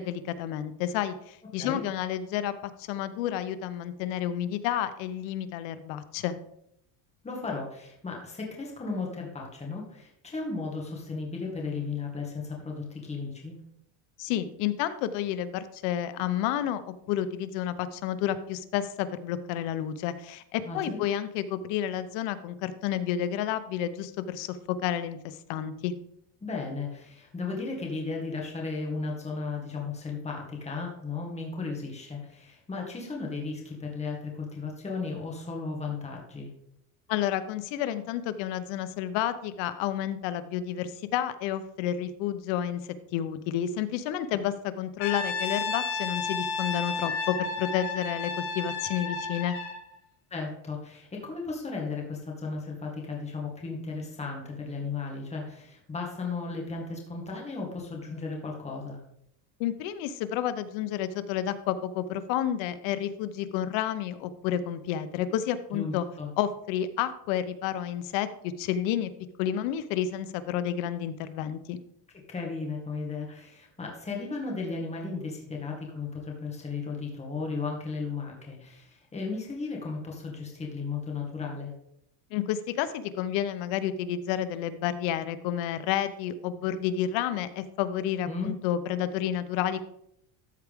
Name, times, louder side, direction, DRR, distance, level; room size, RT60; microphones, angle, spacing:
voice 1, 0.0-6.4 14.2-25.9 37.1-49.6 59.6-66.0 66.4-69.1 69.4-71.8 82.3-89.8, left 10 dB, 85° left, 13 dB, 0.8 m, -30 dB
voice 2, 7.2-13.6 20.7-21.0 26.4-36.5 50.3-59.0 65.7-66.3 72.3-81.7 88.3-88.5, left 4 dB, 15° left, -1 dB, 1.9 m, -35 dB
Brass instrument, 45.0-49.8, left 4 dB, 55° left, 1.9 m, -32 dB
13.5 x 4.6 x 3.6 m, 0.75 s
cardioid pair, 145°, 43 cm